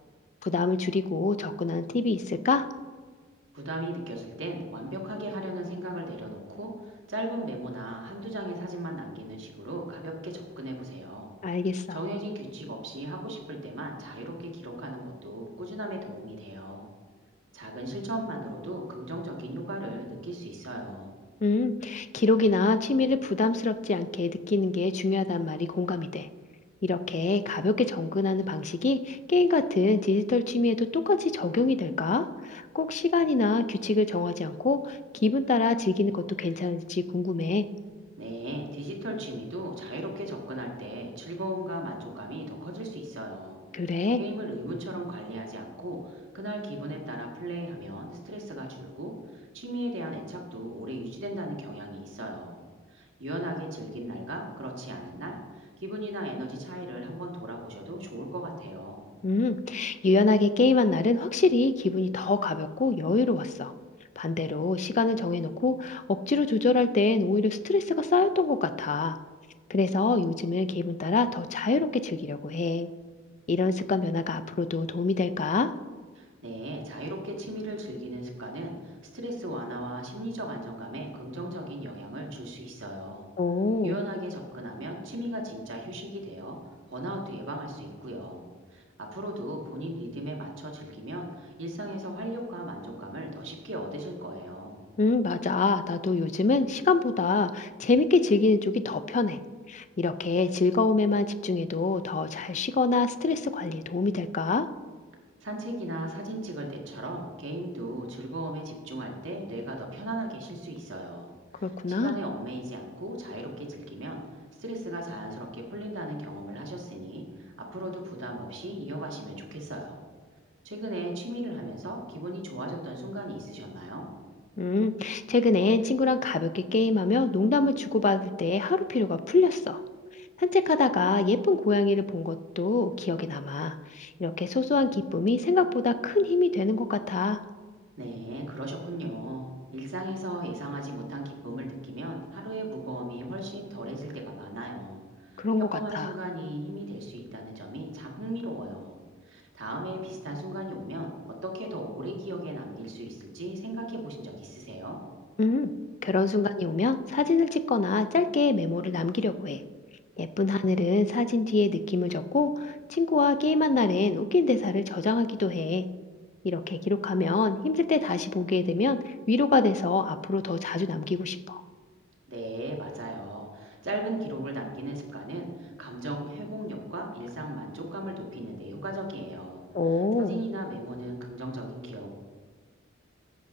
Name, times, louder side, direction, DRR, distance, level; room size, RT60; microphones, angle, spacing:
voice 1, 0.4-2.7 11.4-12.0 21.4-26.3 26.8-37.7 43.7-44.2 59.2-63.7 64.2-69.2 69.7-72.9 73.5-75.7 83.4-84.0 95.0-99.4 99.7-104.7 111.6-112.2 124.6-129.8 130.4-137.4 145.4-146.1 155.4-155.7 156.0-159.6 160.2-165.9 166.4-171.6 179.7-180.4, left 3 dB, 35° left, 12 dB, 0.4 m, -25 dB
voice 2, 3.5-11.3 11.9-16.9 17.5-21.1 38.2-52.6 52.9-59.0 76.2-83.3 83.8-86.6 86.9-88.4 88.7-94.8 105.4-111.3 111.6-114.2 114.6-120.0 120.6-124.1 138.0-145.0 145.3-149.0 149.3-151.1 151.4-155.0 172.3-179.6 179.9-182.1, right 1 dB, 70° right, 1 dB, 1.8 m, -37 dB
14.0 x 9.1 x 2.6 m, 1.5 s
head